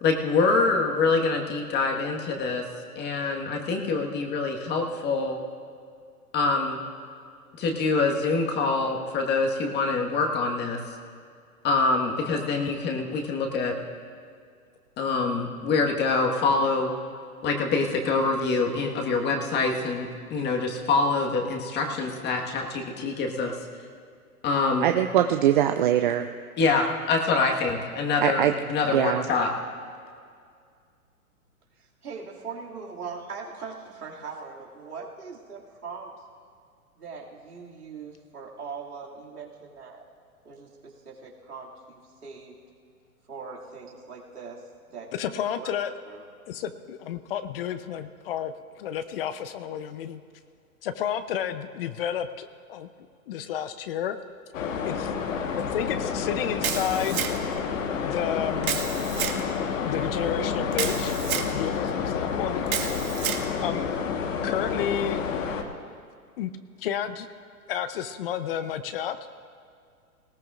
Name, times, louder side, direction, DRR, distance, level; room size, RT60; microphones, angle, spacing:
voice 1, 0.0-2.6 2.9-5.4 6.3-6.8 7.6-10.8 11.6-13.8 15.0-16.9 17.4-23.6 24.4-24.9 26.6-29.5, left 3 dB, 25° left, 2 dB, 1.5 m, -25 dB
voice 2, 24.8-26.3 28.2-28.5 28.9-29.2, right 11 dB, 35° right, 7 dB, 0.4 m, -22 dB
voice 3, 31.8-36.1 37.0-40.0 40.4-42.6 43.3-44.6 44.9-45.7 46.1-46.2, right 5 dB, 85° right, -3 dB, 2.5 m, -41 dB
voice 4, 45.1-46.0 46.5-50.2 50.8-52.9 53.3-54.2 54.9-55.1 55.5-57.3 58.0-58.9 59.8-61.2 61.5-62.7 63.5-63.9 64.4-65.2 66.4-66.5 66.8-67.3 67.7-69.2, left 9 dB, 40° left, 12 dB, 0.6 m, -31 dB
morning waves, 54.5-65.6, left 6 dB, 60° left, 1.4 m, -29 dB
Camera, 56.6-57.6 58.6-59.4 60.7-61.5 62.7-63.4, right 8 dB, 65° right, 1.6 m, -30 dB
19.0 x 17.5 x 2.5 m, 2.2 s
hypercardioid pair, 120°, 44 cm